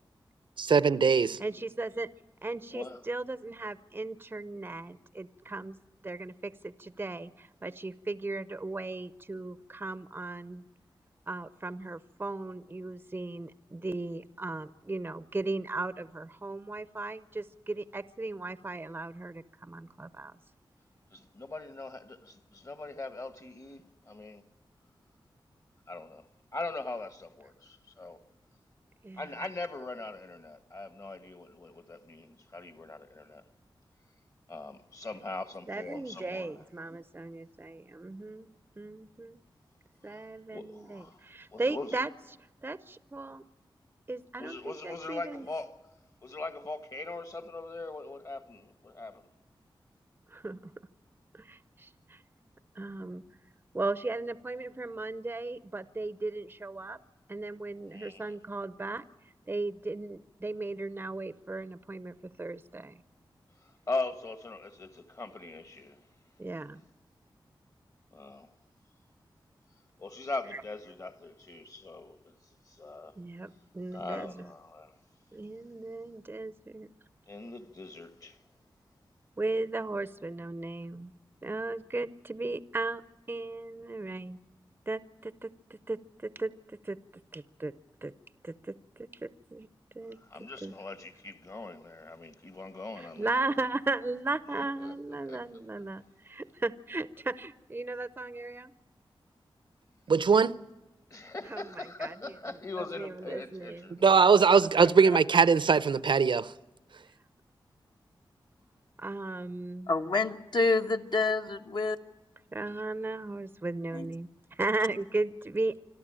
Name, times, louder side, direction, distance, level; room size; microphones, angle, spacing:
voice 1, 0.6-1.4 100.1-100.6 104.0-106.5, right 5 dB, 65° right, 0.7 m, -21 dB
voice 2, 1.4-2.1 2.4-5.8 6.0-10.6 11.3-20.3 29.0-29.3 35.7-39.4 40.0-42.1 42.6-43.4 44.1-45.5 50.3-50.7 51.3-52.2 52.7-53.2 53.7-57.0 57.3-59.0 59.5-63.0 66.4-66.8 70.5-70.6 73.2-74.5 75.3-76.9 79.4-81.1 81.4-83.0 83.3-84.4 84.9-87.0 87.3-87.7 88.0-88.1 88.4-89.7 89.9-90.2 90.6-90.7 93.0-98.7 101.5-102.1 102.8-103.9 109.0-109.9 112.5-115.8, right 2 dB, 25° right, 0.6 m, -36 dB
voice 3, 2.7-3.0 21.1-24.4 25.9-28.2 29.2-33.4 34.5-36.6 40.0-41.2 41.5-42.0 44.4-45.8 46.2-49.3 57.9-58.3 63.6-66.0 68.1-68.5 70.0-72.3 72.6-73.2 73.9-75.0 77.3-78.4 90.1-93.4 94.5-94.9 95.3-95.4 101.1-103.9 104.4-104.5 104.8-105.2, left 2 dB, 40° left, 1.6 m, -41 dB
voice 4, 109.9-112.0 113.9-114.0, left 3 dB, 55° left, 1.4 m, -28 dB
25.5 x 13.5 x 8.9 m
wide cardioid pair, 80°, 9 cm